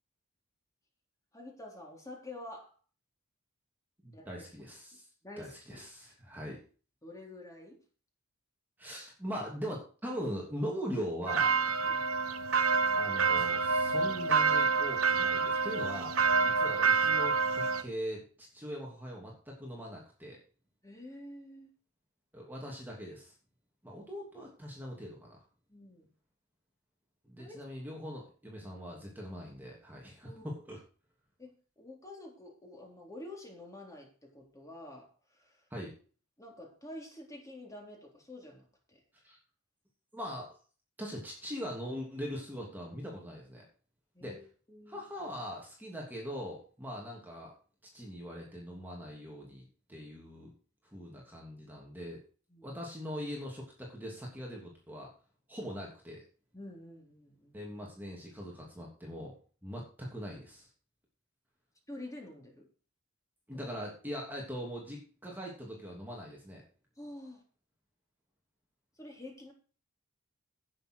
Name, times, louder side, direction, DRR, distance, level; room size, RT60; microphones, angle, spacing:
voice 1, 1.3-2.7 4.1-4.4 5.2-5.8 7.0-7.8 11.8-12.0 20.8-21.7 25.7-26.1 27.4-27.7 30.2-30.6 31.4-35.6 36.4-39.0 44.1-44.4 44.7-45.0 52.5-52.8 56.5-57.6 61.9-62.7 67.0-67.4 69.0-69.5, left 1 dB, 15° left, 0 dB, 3.8 m, -48 dB
voice 2, 4.0-5.1 5.4-6.6 8.8-11.5 12.9-16.1 16.4-20.4 22.3-23.3 23.8-25.4 27.2-30.8 35.7-35.9 39.2-39.4 40.1-40.5 41.0-43.6 44.2-44.4 44.9-47.5 47.9-49.6 49.9-50.5 50.9-52.2 52.6-55.1 55.5-56.2 57.5-59.3 59.6-60.7 63.5-66.6, equal, 10° right, -2 dB, 3.0 m, -41 dB
sound 1, 11.3-17.8, right 4 dB, 90° right, 1.0 m, -27 dB
11.0 x 9.1 x 4.8 m, 0.39 s
head